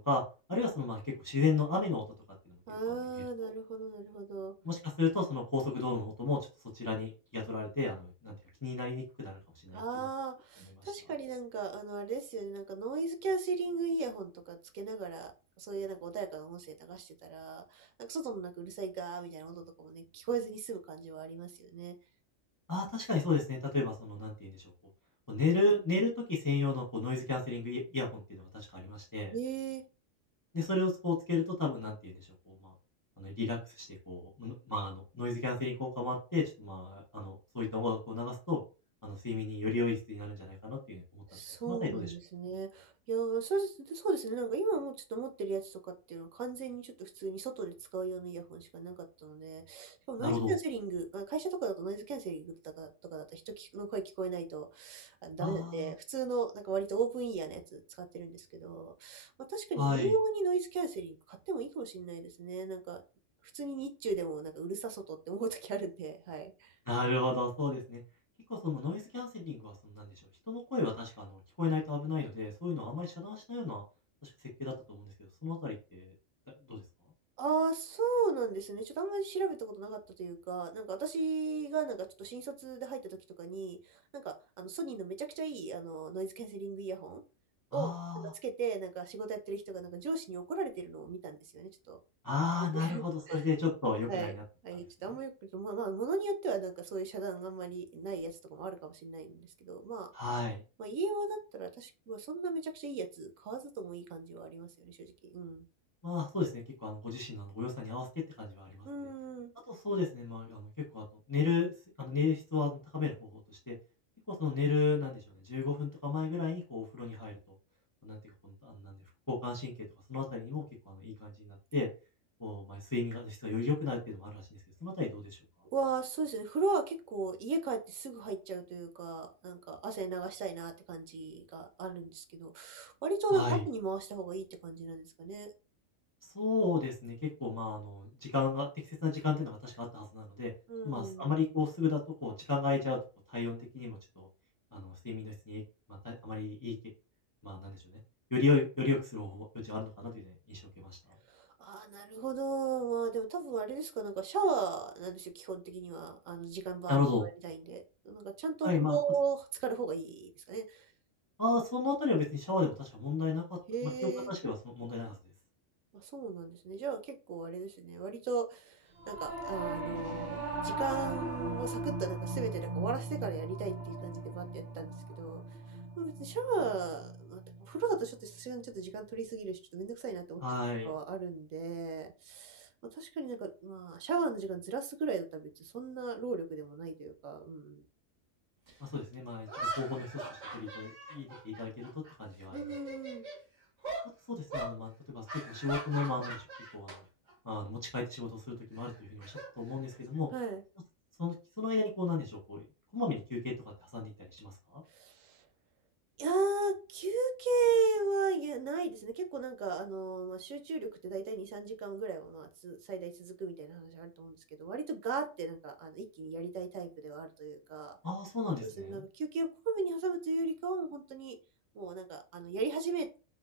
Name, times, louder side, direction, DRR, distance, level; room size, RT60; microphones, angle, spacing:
voice 1, 0.5-2.0 2.4-2.6 2.9-3.0 4.6-6.4 6.7-8.3 8.6-10.1 10.8-10.9 22.7-24.6 25.3-29.3 30.5-32.7 33.2-38.6 39.0-41.2 41.7-42.1 50.2-50.5 55.4-55.9 59.8-60.1 66.9-68.0 68.5-70.1 70.5-73.8 74.2-74.3 74.6-75.1 75.4-76.1 76.7-76.8 87.7-88.3 92.2-94.4 95.0-95.1 100.1-100.6 106.0-108.1 108.4-108.8 109.7-111.7 112.0-113.4 113.7-113.8 114.3-117.3 118.0-118.2 118.4-119.0 119.3-119.7 120.1-121.9 122.4-124.5 124.8-125.4 133.3-133.6 136.3-138.7 139.0-140.5 140.8-143.0 143.3-144.3 144.7-145.6 146.0-146.7 147.4-148.0 148.3-151.0 156.9-157.3 158.6-159.0 161.4-165.2 180.4-180.9 188.8-189.5 189.8-190.1 190.5-192.6 194.3-196.4 196.7-197.0 197.4-200.3 201.2-202.6 202.9-203.5 203.9-204.8 218.0-219.0, left 3 dB, 25° left, -3 dB, 0.4 m, -34 dB
voice 2, 2.7-4.5 9.7-15.3 15.6-21.9 29.3-29.8 41.3-63.0 63.5-66.7 77.4-87.2 87.7-87.9 88.4-92.0 92.7-93.4 94.1-94.3 94.6-100.1 100.8-105.6 108.8-109.5 125.7-135.5 140.7-141.4 151.3-160.9 163.7-164.3 165.9-168.8 169.1-175.4 175.7-180.4 180.8-187.9 192.5-193.3 200.3-200.6 204.9-205.4 206.2-217.9 218.8-221.4 221.7-223.1, right 4 dB, 90° right, 6 dB, 1.0 m, -36 dB
Singing / Musical instrument, 169.0-178.5, right 2 dB, 50° right, 0.6 m, -39 dB
sound 1, 188.7-188.8 189.5-192.1 192.4-193.4 193.8-194.1 194.5-194.7 195.3-197.0 197.3-197.6 198.7-200.2, right 2 dB, 75° right, 1.6 m, -41 dB
3.7 x 2.1 x 2.3 m, 0.33 s
omnidirectional pair, 1.3 m